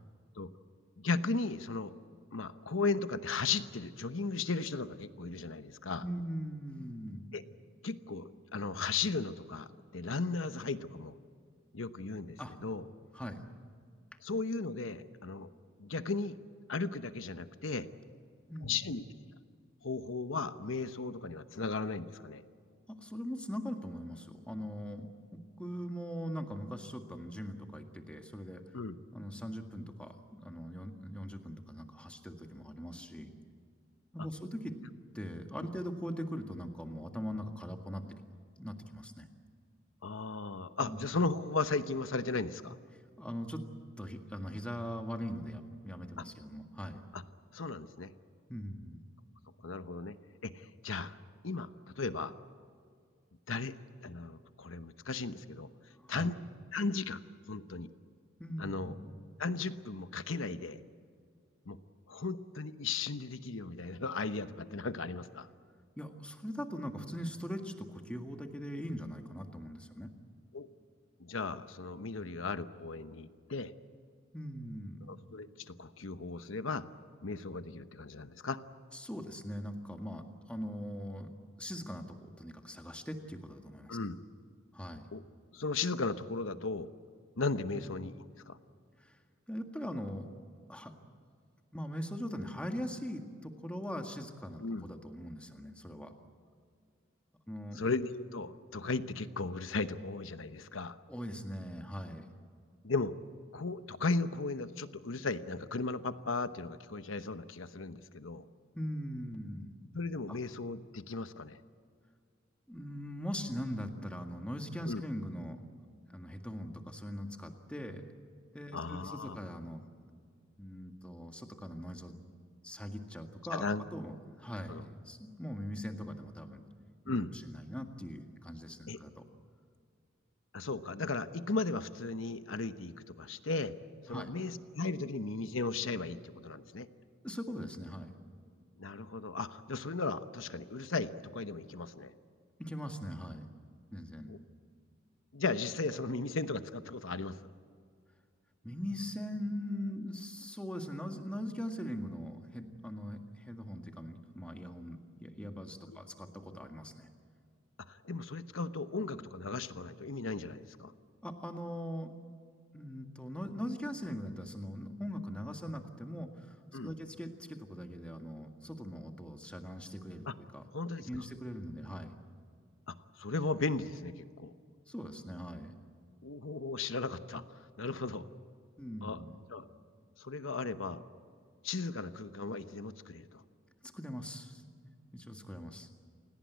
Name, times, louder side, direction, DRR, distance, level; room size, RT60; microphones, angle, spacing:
voice 1, 1.0-1.9 2.3-6.0 7.3-7.4 7.8-9.7 9.9-11.2 11.7-12.8 14.2-15.5 15.8-16.4 16.7-17.9 18.6-19.0 19.8-22.4 28.7-29.0 40.0-42.8 47.1-47.2 47.5-48.1 49.6-50.2 50.4-51.1 51.4-52.3 53.5-55.7 56.1-56.4 56.7-57.2 57.5-57.9 58.6-58.9 59.4-60.8 61.7-61.8 62.1-65.5 70.5-70.7 71.2-73.7 75.1-76.8 77.2-78.6 83.9-84.2 85.1-85.2 85.5-86.9 87.4-88.1 88.5-88.6 94.6-94.9 97.7-101.0 102.8-103.1 103.5-108.5 109.9-111.6 114.9-115.0 118.7-119.4 123.5-123.8 124.7-124.8 127.1-127.3 128.9-129.0 130.5-133.8 134.0-136.9 138.8-142.1 144.3-144.4 145.3-147.5 155.9-156.0 157.9-160.9 166.7-166.9 170.3-170.4 170.7-171.2 172.9-174.5 176.2-177.4 177.8-178.3 179.0-179.2 179.5-179.7 180.2-181.0 181.6-183.4, left 3 dB, 85° left, 11 dB, 1.0 m, -36 dB
voice 2, 6.0-7.3 12.4-12.6 13.1-13.4 18.5-18.8 23.0-28.6 29.1-33.3 34.1-34.7 35.1-38.2 38.6-39.3 40.8-41.0 43.2-43.6 44.0-47.1 48.5-49.0 56.0-56.3 58.4-59.2 66.0-70.1 72.2-72.3 74.3-75.1 78.9-81.3 81.6-84.0 84.7-85.0 87.7-87.9 89.0-89.2 89.5-90.2 90.7-90.9 91.7-96.1 97.5-97.8 101.1-102.2 108.7-109.7 110.3-110.4 112.7-115.6 116.1-118.0 118.5-119.8 120.6-122.2 122.6-123.6 123.9-126.6 127.0-127.1 127.4-129.2 134.1-134.3 137.2-138.1 142.6-143.5 143.9-144.3 148.6-157.1 161.2-162.1 162.7-170.3 170.5-170.6 171.0-172.1 174.9-175.7 178.8-179.4 183.8-184.6 185.1-185.9, equal, 5° left, 4 dB, 1.9 m, -41 dB
27.5 x 18.0 x 8.3 m, 2.1 s
head